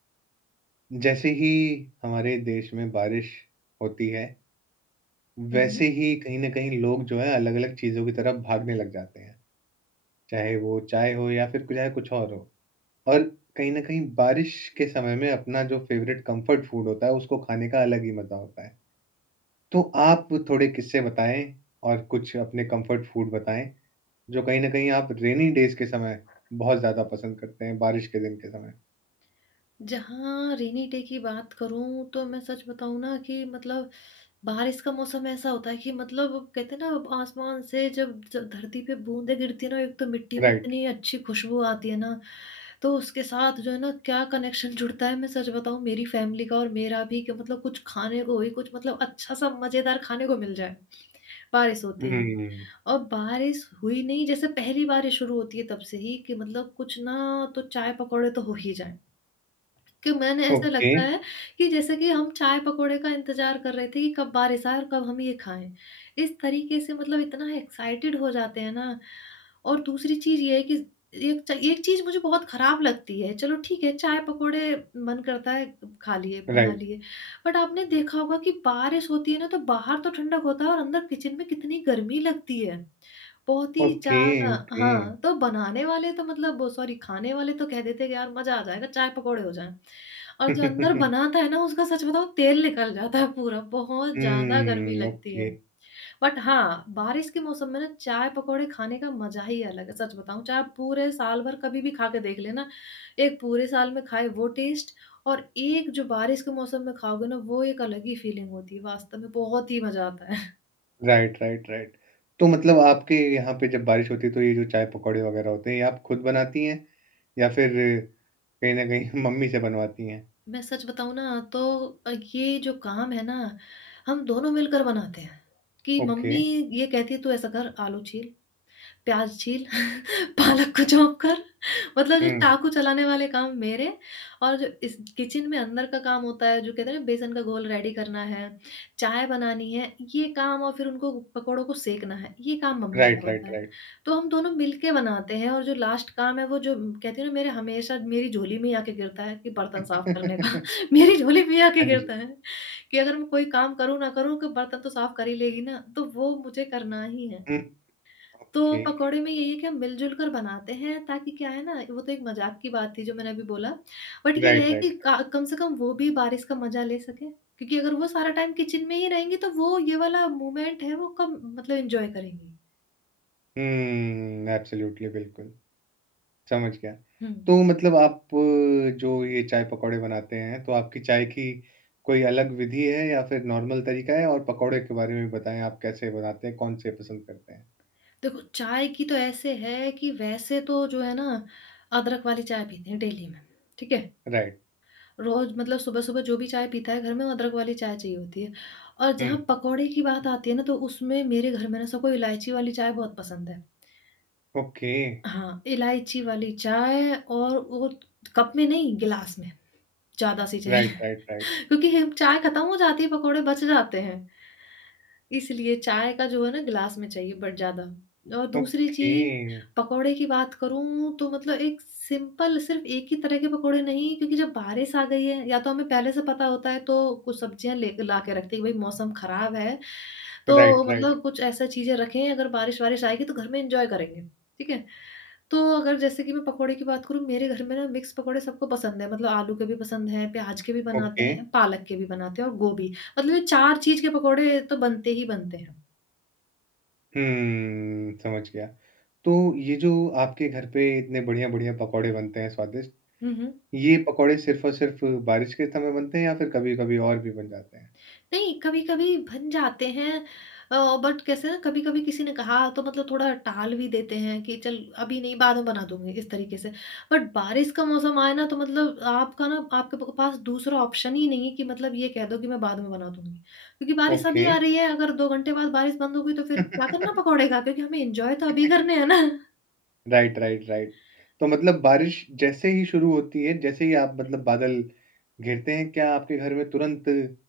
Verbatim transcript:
जैसे ही हमारे देश में बारिश होती है, हुँ, वैसे ही कहीं न कहीं लोग जो हैं अलग-अलग चीज़ों की तरफ भागने लग जाते हैं। चाहे वो चाय हो या फिर चाहे कुछ और हो। और कहीं न कहीं बारिश के समय में अपना जो फ़ेवरेट कम्फर्ट फूड होता है, उसको खाने का अलग ही मज़ा होता है। तो आप थोड़े किस्से बताएँ और कुछ अपने कम्फर्ट फूड बताएँ, जो कहीं न कहीं आप रेनी डेज़ के समय बहुत ज़्यादा पसंद करते हैं, बारिश के दिन के समय? जहाँ रेनी डे की बात करूँ तो मैं सच बताऊँ ना कि मतलब बारिश का मौसम ऐसा होता है कि मतलब कहते हैं ना आसमान से जब जब धरती पे बूंदें गिरती है ना, एक तो मिट्टी में राइट। इतनी अच्छी खुशबू आती है ना, तो उसके साथ जो है ना क्या कनेक्शन जुड़ता है मैं सच बताऊँ मेरी फैमिली का और मेरा भी, कि मतलब कुछ खाने को ही कुछ मतलब अच्छा सा मज़ेदार खाने को मिल जाए, बारिश होते ही। हुँ। और बारिश हुई नहीं, जैसे पहली बारिश शुरू होती है तब से ही कि मतलब कुछ ना तो चाय पकौड़े तो हो ही जाएँ। कि मैंने ऐसा ओके। लगता है कि जैसे कि हम चाय पकौड़े का इंतज़ार कर रहे थे कि कब बारिश आए और कब हम ये खाएँ। इस तरीके से मतलब इतना एक्साइटेड हो जाते हैं ना। और दूसरी चीज़ ये है कि एक च एक चीज़ मुझे बहुत खराब लगती है, चलो ठीक है चाय पकौड़े मन करता है खा लिए, बना राइट। लिए। बट आपने देखा होगा कि बारिश होती है ना तो बाहर तो ठंडक होता है और अंदर किचन में कितनी गर्मी लगती है। बहुत ही ओके, ज़्यादा। ओके। हाँ, तो बनाने वाले तो मतलब वो सॉरी खाने वाले तो कह देते हैं कि यार मज़ा आ जाएगा, चाय पकौड़े हो जाएँ। और जो अंदर बनाता है ना उसका सच बताऊँ तेल निकल जाता है पूरा, बहुत ज़्यादा गर्मी हुँ, लगती है। ओके। बट हाँ, बारिश के मौसम में ना चाय पकौड़े खाने का मज़ा ही अलग है, सच बताऊँ। चाहे आप पूरे साल भर कभी भी खा के देख लेना, एक पूरे साल में खाए वो टेस्ट और एक जो बारिश के मौसम में खाओगे ना वो एक अलग ही फीलिंग होती है, वास्तव में बहुत ही मज़ा आता है। Right, right, right. तो मतलब आपके यहाँ पे जब बारिश होती है तो ये जो चाय पकौड़े वग़ैरह होते हैं, ये आप खुद बनाती हैं या फिर कहीं न कहीं मम्मी से बनवाती हैं? मैं सच बताऊँ ना तो अ, ये जो काम है ना हम दोनों मिलकर बनाते हैं। कि ओके। मम्मी ये कहती है तू ऐसा कर, आलू छील, प्याज छील, पालक को चॉप कर। मतलब जो हुँ। चाकू चलाने वाले काम मेरे, और जो इस किचन में अंदर का काम होता है जो कहते हैं ना बेसन का घोल रेडी करना है, चाय बनानी है, ये काम और फिर उनको पकौड़ों को सेकना है, ये काम मम्मी का राइट, राइट, होता है। राइट। तो हम दोनों मिलके बनाते हैं और जो लास्ट काम है वो जो कहती हूँ ना मेरे हमेशा मेरी झोली में ही आके गिरता है कि बर्तन साफ करने का। मेरी झोली में ही आके हाँ गिरता जी। है कि अगर मैं कोई काम करूँ ना करूँ कि बर्तन तो साफ कर ही लेगी ना, तो वो मुझे करना ही है। हुँ, तो ओके। पकौड़े में यही है कि हम मिल-जुल कर बनाते हैं ताकि क्या है ना, वो तो एक मज़ाक की बात थी जो मैंने अभी बोला। बट ये राइट, है कि राइट। का कम से कम वो भी बारिश का मज़ा ले सकें। क्योंकि अगर वो सारा टाइम किचन में ही रहेंगी तो वो ये वाला मोमेंट है वो कब मतलब एन्जॉय करेंगी। हुँ, एब्सोल्यूटली, बिल्कुल, समझ गया। हुँ। तो मतलब आप अ, जो ये चाय पकौड़े बनाते हैं, तो आपकी चाय की कोई अलग विधि है या फिर नॉर्मल तरीका है? और पकौड़े के बारे में भी बताएँ, आप कैसे बनाते हैं, कौन-से पसंद करते हैं? देखो चाय की तो ऐसे है कि वैसे तो जो है ना अदरक वाली चाय पीते हैं डेली में, ठीक है? राइट। रोज़ मतलब सुबह-सुबह जो भी चाय पीता है घर में वो अदरक वाली चाय चाहिए होती है। और हुँ। जहाँ पकौड़े की बात आती है ना तो उसमें मेरे घर में ना सबको इलायची वाली चाय बहुत पसंद है। ओके। हाँ, इलायची वाली चाय और वो कप में नहीं गिलास में, ज़्यादा सी चाहिए। Right, right, right. क्योंकि हम चाय खत्म हो जाती है, पकौड़े बच जाते हैं। इसलिए चाय का जो है ना ग्लास में चाहिए बट ज़्यादा। और दूसरी ओके। चीज़ पकौड़े की बात करूँ तो मतलब एक सिंपल सिर्फ़ एक ही तरह के पकौड़े नहीं, क्योंकि जब बारिश आ गई है या तो हमें पहले से पता होता है तो कुछ सब्जियाँ ले ला के रखते हैं कि भई मौसम ख़राब है, राइट, तो राइट। मतलब कुछ ऐसा चीज़ें रखें अगर बारिश-वारिश आएगी तो घर में एन्जॉय करेंगे, ठीक है? तो अगर जैसे कि मैं पकौड़े की बात करूँ, मेरे घर में ना मिक्स पकौड़े सबको पसंद है, मतलब आलू के भी पसंद हैं, प्याज के भी बनाते ओके। हैं, पालक के भी बनाते हैं और गोभी। मतलब ये चार चीज़ के पकौड़े तो बनते ही बनते हैं। हुँ, समझ गया। तो ये जो आपके घर पे इतने बढ़िया-बढ़िया पकौड़े बनते हैं स्वादिष्ट, हुँ, हुँ। ये पकौड़े सिर्फ़ और सिर्फ़ बारिश के समय बनते हैं या फिर कभी-कभी और भी बन जाते हैं? नहीं, कभी-कभी बन जाते हैं अ, बट कैसे ना कभी-कभी किसी ने कहा तो मतलब थोड़ा टाल भी देते हैं कि चल अभी नहीं बाद में बना दूँगी इस तरीके से। बट बारिश का मौसम आए ना तो मतलब आपका ना आपके प पास दूसरा ऑप्शन ही नहीं है कि मतलब ये कह दो कि मैं बाद में बना दूँगी। क्योंकि बारिश ओके। अभी आ रही है, अगर दो घंटे बाद बारिश बंद हो गई तो फिर क्या करना पकौड़े का? क्योंकि हमें एन्जॉय तो अभी करने हैं ना। Right, right, right. तो मतलब बारिश जैसे ही शुरू होती है, जैसे ही आप मतलब बादल घिरते हैं, क्या आपके घर में तुरंत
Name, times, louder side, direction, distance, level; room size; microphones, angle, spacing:
voice 1, 0.9-3.4 3.8-4.3 5.4-9.3 10.3-12.4 13.1-13.3 13.6-18.7 19.7-21.5 21.8-23.7 24.3-26.2 26.5-28.7 40.4-40.6 52.0-52.6 60.5-61.0 76.5-76.7 83.8-85.1 90.5-91.0 94.1-95.5 111.0-111.9 112.4-116.8 117.4-118.0 118.6-120.2 126.0-126.4 132.2-132.4 142.9-143.7 150.1-150.2 151.8-152.0 157.5-157.6 158.7-158.9 164.4-164.8 173.6-175.5 176.5-176.9 177.5-181.6 182.0-187.2 194.3-194.5 199.2-199.4 204.5-205.2 210.7-211.4 218.5-218.6 219.0-219.6 230.5-231.0 240.9-241.4 247.1-248.7 249.2-252.9 253.7-257.6 274.1-274.5 276.6-276.7 280.1-280.9 281.4-284.8 285.4-287.3, right 3 dB, 25° right, 2.1 m, -24 dB
voice 2, 29.8-52.3 52.6-58.9 60.0-70.8 71.1-75.7 76.0-95.5 95.9-110.5 120.5-125.3 125.8-128.3 128.8-157.4 158.5-167.3 167.6-172.5 177.2-177.5 188.2-193.4 193.8-194.0 195.2-203.6 205.2-207.9 208.3-209.5 210.2-211.0 211.4-214.9 215.3-218.0 218.3-221.7 222.0-234.2 234.7-245.7 253.2-253.5 258.0-279.4, left 4 dB, 40° left, 2.5 m, -26 dB
8.6 x 5.7 x 3.6 m
cardioid pair, 90°, 30 cm